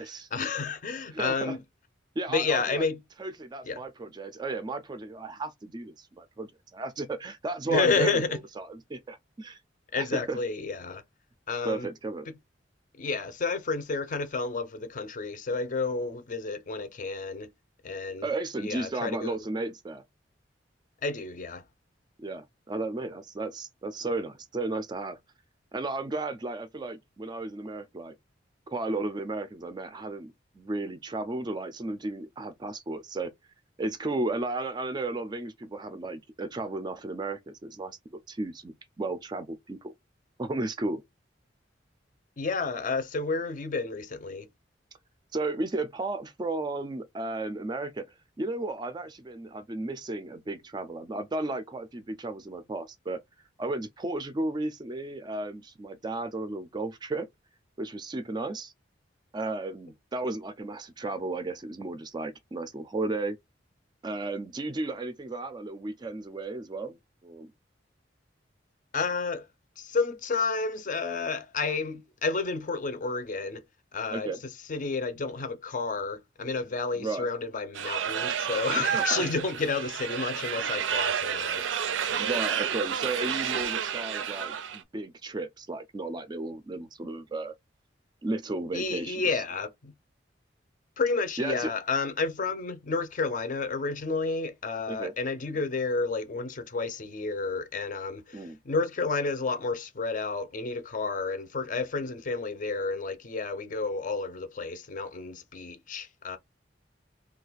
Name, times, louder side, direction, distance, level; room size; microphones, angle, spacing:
voice 1, 0.3-1.6 2.3-3.0 3.6-3.8 7.7-8.4 9.9-11.0 11.5-11.9 13.0-17.5 17.8-18.3 18.6-19.4 21.0-21.6 42.4-44.5 68.9-69.5 69.8-73.6 73.9-74.3 74.7-81.9 88.7-89.9 91.0-106.4, left 4 dB, 45° left, 0.5 m, -30 dB
voice 2, 1.1-1.6 2.2-2.9 3.2-9.6 9.9-10.4 11.6-12.3 18.2-20.0 22.2-25.2 25.7-28.1 28.7-33.3 33.8-39.9 40.4-41.0 45.3-48.1 48.4-53.2 53.6-57.3 57.8-58.7 59.3-63.4 64.0-67.0 67.2-67.5 74.1-74.4 77.0-77.3 78.7-79.2 82.1-87.5 88.2-89.4 91.4-91.7 94.9-95.1 98.3-98.6, right 2 dB, 25° right, 0.3 m, -34 dB
sound 1, 77.7-84.8, right 8 dB, 90° right, 0.4 m, -30 dB
2.4 x 2.3 x 3.9 m
head